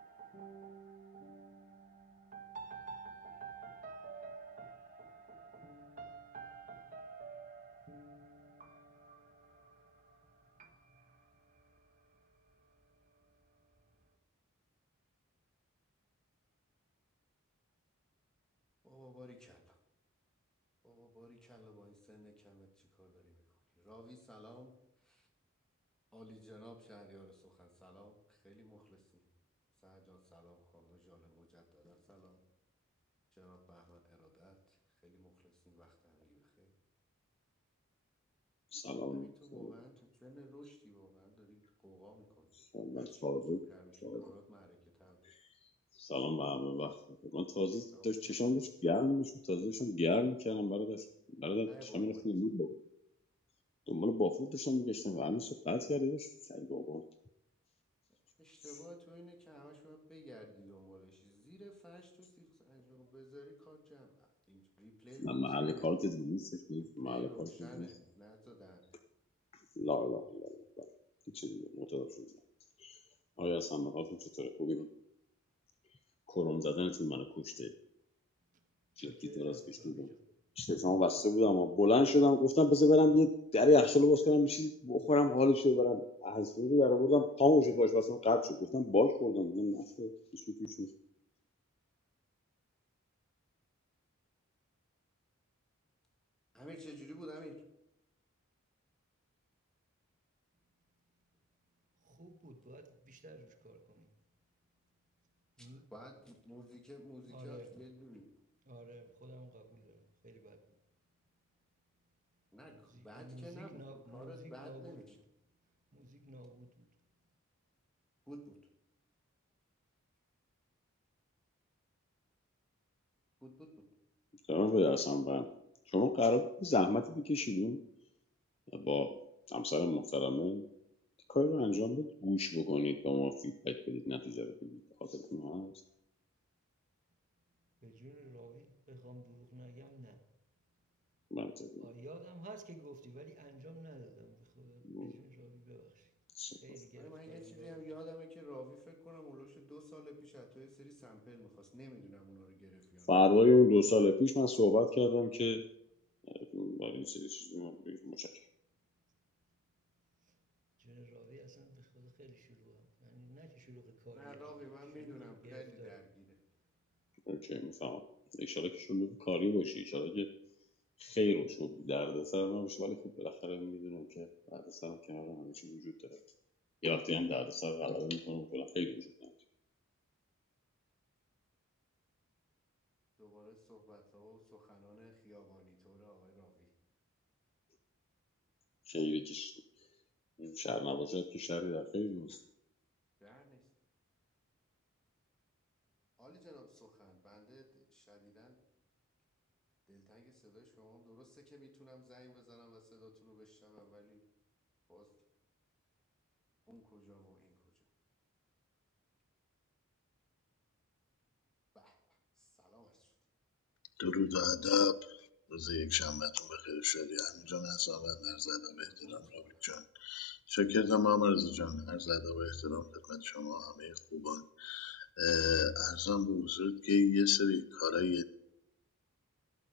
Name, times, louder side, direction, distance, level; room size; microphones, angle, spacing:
voice 1, 0.0-13.8 79.0-80.2 102.0-104.1 105.6-105.8 107.3-107.7 108.7-110.6 112.7-115.1 115.9-116.8 137.8-140.2 141.8-146.1 146.6-147.7 160.8-164.5 165.0-166.0, right 3 dB, 35° right, 1.5 m, -53 dB
voice 2, 18.8-19.8 20.8-22.7 23.0-23.4 23.7-24.7 25.0-25.3 26.1-29.2 29.8-32.4 33.4-34.8 35.0-36.7 39.1-42.5 43.0-45.2 47.9-48.2 48.4-48.7 51.7-52.3 58.4-65.9 66.7-68.8 96.5-97.6 105.9-108.3 112.5-113.8 114.1-115.2 118.3-118.6 123.4-123.7 146.9-153.1 164.1-166.4 183.2-186.7 193.2-193.6 196.2-198.6 199.9-204.2 204.9-205.1 206.7-207.6 211.7-212.0 212.4-213.1 218.8-219.5, equal, 5° left, 2.5 m, -55 dB
voice 3, 38.7-39.7 42.5-43.6 44.0-44.3 45.2-52.8 53.9-57.0 65.2-67.9 69.5-70.9 71.3-72.3 72.8-73.0 73.4-74.9 76.3-77.7 79.0-80.1 80.6-90.9 124.5-125.5 125.9-127.8 128.7-129.1 129.5-130.7 131.3-135.7 141.3-141.9 144.8-145.2 146.3-146.6 153.1-155.6 156.3-158.5 167.3-168.0 168.3-170.3 171.0-176.2 176.8-179.3 188.9-189.5 190.4-192.4, left 2 dB, 25° left, 0.5 m, -32 dB
voice 4, 214.0-215.2 215.5-228.2, left 6 dB, 80° left, 0.5 m, -33 dB
12.5 x 11.5 x 4.9 m
head